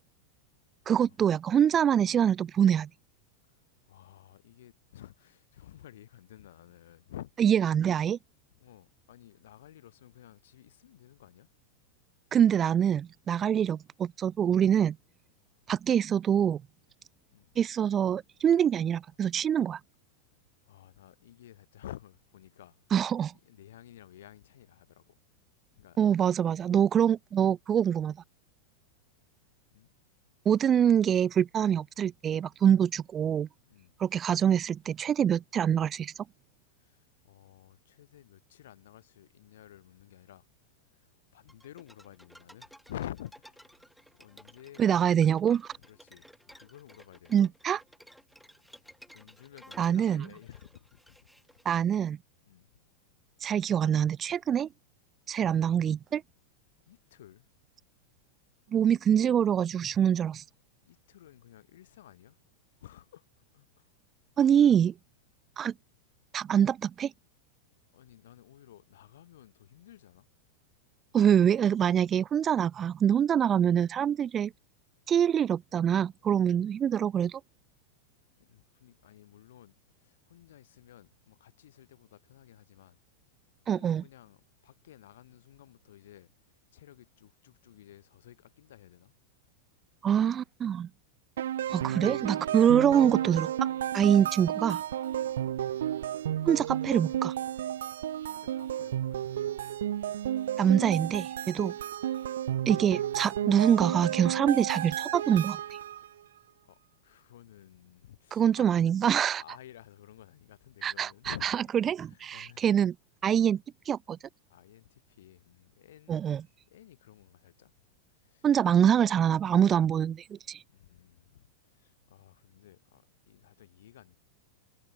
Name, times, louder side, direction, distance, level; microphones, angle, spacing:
voice 1, 0.9-2.9 7.4-8.2 12.3-15.0 15.7-16.6 17.6-19.8 22.9-23.3 26.0-28.2 30.5-33.5 34.0-36.1 44.8-45.7 47.3-47.8 49.8-50.3 51.6-52.2 53.4-54.7 55.3-56.2 58.7-60.4 64.4-64.9 65.6-65.7 66.3-67.1 71.1-74.5 75.1-77.4 83.7-84.0 90.0-90.9 91.7-93.5 93.9-94.8 96.4-97.3 100.6-101.7 102.7-105.8 108.3-109.4 110.8-111.5 111.9-112.9 113.2-113.6 113.9-114.2 116.1-116.4 118.4-120.6, right 9 dB, 25° right, 0.5 m, -25 dB
voice 2, 3.8-7.3 8.6-11.5 17.3-17.6 20.6-22.8 23.4-25.2 25.7-26.0 29.7-29.9 33.7-34.0 36.8-40.5 40.9-43.7 44.2-45.1 45.8-47.5 49.1-51.2 52.5-52.7 56.8-57.5 58.7-59.0 60.9-62.4 62.8-63.9 67.9-70.3 78.4-83.0 83.6-86.3 86.7-89.1 91.7-92.0 95.2-95.7 98.2-99.5 106.7-108.7 109.2-111.6 111.8-112.7 114.5-116.3 116.7-117.7 118.2-118.5 120.7-124.2, left 12 dB, 60° left, 5.6 m, -51 dB
sound 1, 41.5-52.0, equal, ahead, 7.8 m, -56 dB
sound 2, 91.4-106.1, right 11 dB, 60° right, 1.4 m, -32 dB
figure-of-eight pair, 90°, 0 cm